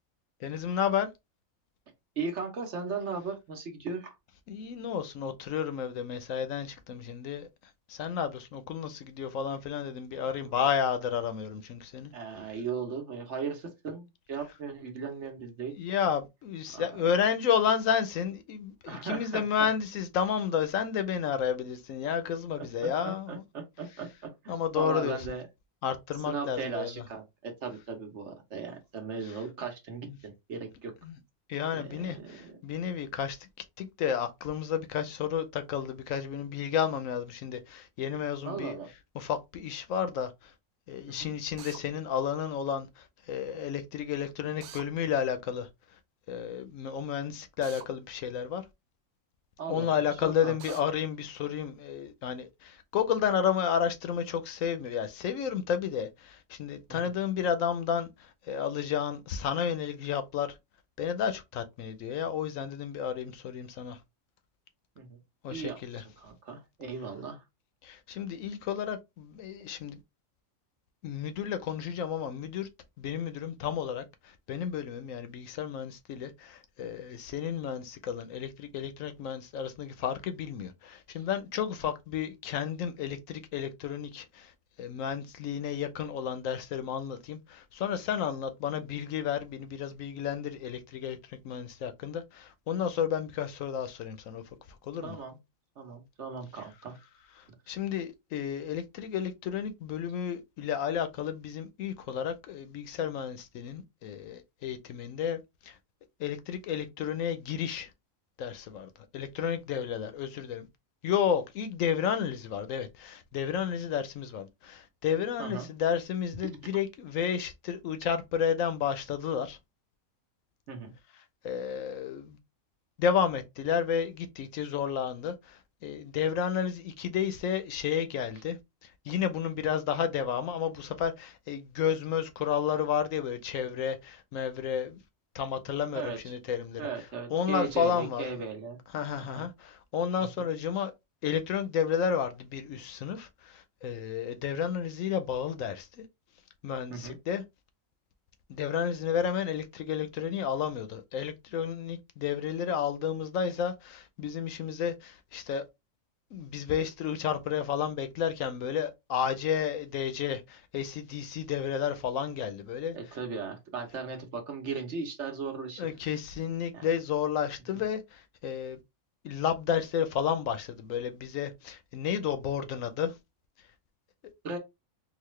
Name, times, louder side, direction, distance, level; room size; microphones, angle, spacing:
voice 1, 0.4-1.1 4.5-7.5 7.9-12.1 15.8-23.4 24.5-25.2 25.8-26.9 31.0-31.1 31.5-33.4 33.8-38.8 39.2-40.3 40.9-45.7 46.3-48.6 49.7-58.1 58.5-60.6 61.0-64.0 65.4-66.0 67.8-70.0 71.0-72.7 73.0-74.0 74.5-84.5 84.8-91.2 91.4-94.4 94.9-95.2 97.7-105.4 105.7-105.8 106.2-107.9 108.4-110.7 111.0-119.6 121.4-122.4 123.0-128.6 129.1-135.0 135.3-136.9 137.3-138.3 138.9-140.9 141.2-146.0 146.6-147.4 148.5-155.6 156.3-163.0 165.8-168.8 169.2-173.1, left 8 dB, 75° left, 0.9 m, -31 dB
voice 2, 2.2-4.1 10.1-10.5 12.1-15.7 16.7-17.1 18.9-19.4 22.6-25.4 26.3-30.9 31.7-32.6 38.5-38.9 41.1-41.3 49.6-49.9 50.2-50.8 56.9-57.2 65.0-65.2 65.5-67.4 81.1-81.2 95.0-95.4 95.8-97.0 115.4-115.7 120.7-120.9 135.9-136.2 136.8-138.8 139.2-139.5 140.2-140.5 146.9-147.2 155.5-155.6 162.9-165.9 166.7-166.9 167.7-167.8 174.4-174.6, right 5 dB, 55° right, 1.2 m, -37 dB
Drill, 41.6-41.8 44.6-44.9 47.6-47.9 50.6-50.9, right 9 dB, 80° right, 1.0 m, -45 dB
4.0 x 2.4 x 3.1 m
omnidirectional pair, 1.5 m